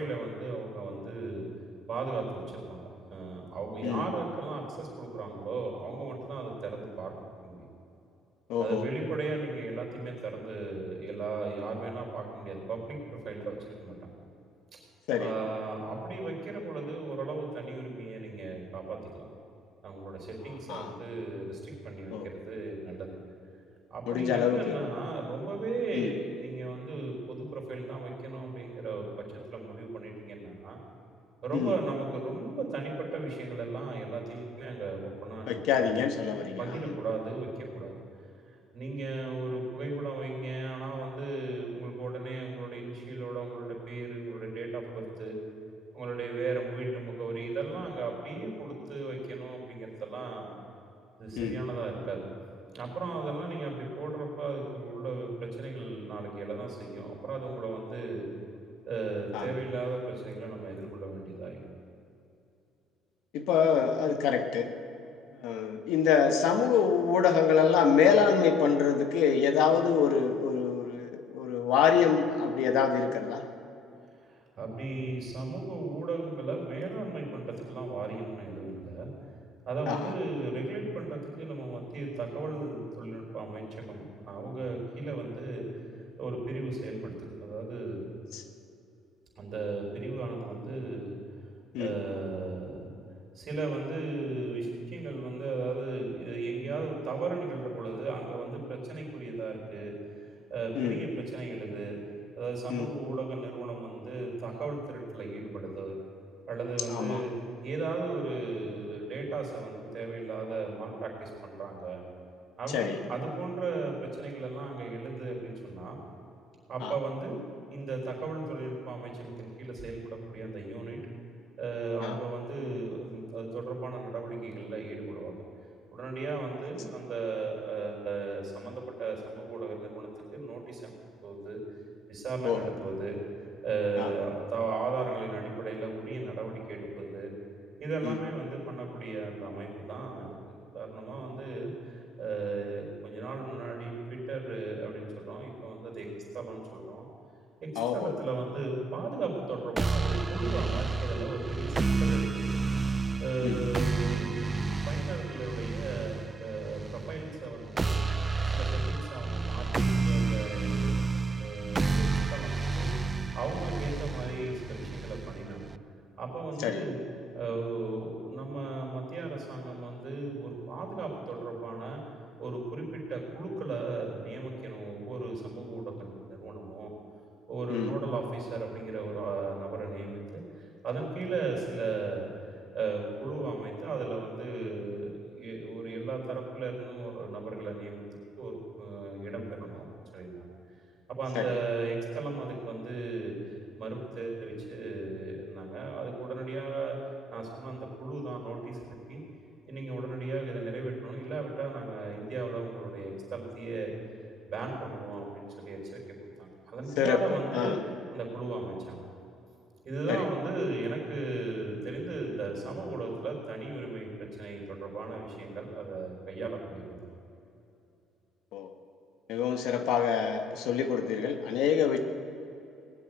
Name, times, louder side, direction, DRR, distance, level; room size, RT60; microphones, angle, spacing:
voice 1, 0.0-1.5 1.9-7.1 7.4-7.6 8.6-14.2 15.2-19.3 19.8-23.1 23.9-29.1 29.5-30.8 31.4-36.0 36.6-37.5 37.7-37.9 38.7-45.3 45.9-50.5 51.2-52.2 52.7-58.3 58.9-61.6 74.3-79.1 79.7-85.8 86.2-88.1 89.4-91.2 91.8-92.9 93.3-99.9 100.5-102.0 102.4-105.9 106.5-107.3 107.6-112.0 112.6-116.0 116.7-117.4 117.7-121.0 121.6-125.4 125.9-131.6 132.1-133.2 133.6-137.3 137.8-140.3 140.7-146.1 146.3-147.1 147.6-152.4 152.9-158.0 158.4-162.9 163.3-165.7 166.2-167.0 167.3-172.0 172.4-176.9 177.5-188.0 188.4-190.4 191.1-199.2 199.7-203.9 204.5-206.0 206.4-209.0 209.8-214.1 214.4-217.0, right 3 dB, 40° right, 0 dB, 4.8 m, -36 dB
voice 2, 8.5-8.8 15.1-15.3 20.7-20.9 22.1-22.2 24.1-24.8 25.9-26.1 31.5-31.7 35.5-36.6 51.4-51.5 59.3-59.5 63.3-64.7 65.4-73.4 79.9-80.1 91.7-91.9 100.7-101.0 102.7-102.9 106.9-107.2 112.7-112.9 116.8-116.9 122.0-122.1 132.4-132.6 134.0-134.1 138.0-138.2 147.8-148.1 153.4-153.6 166.6-166.8 177.7-177.9 191.3-191.4 207.0-207.2 207.5-207.8 210.1-210.2 218.5-218.7 219.3-222.0, left 7 dB, 80° left, 8 dB, 1.3 m, -26 dB
sound 1, 149.8-165.8, right 4 dB, 20° right, 0.4 m, -30 dB
19.5 x 7.9 x 9.5 m, 2.7 s
cardioid pair, 140°, 0 cm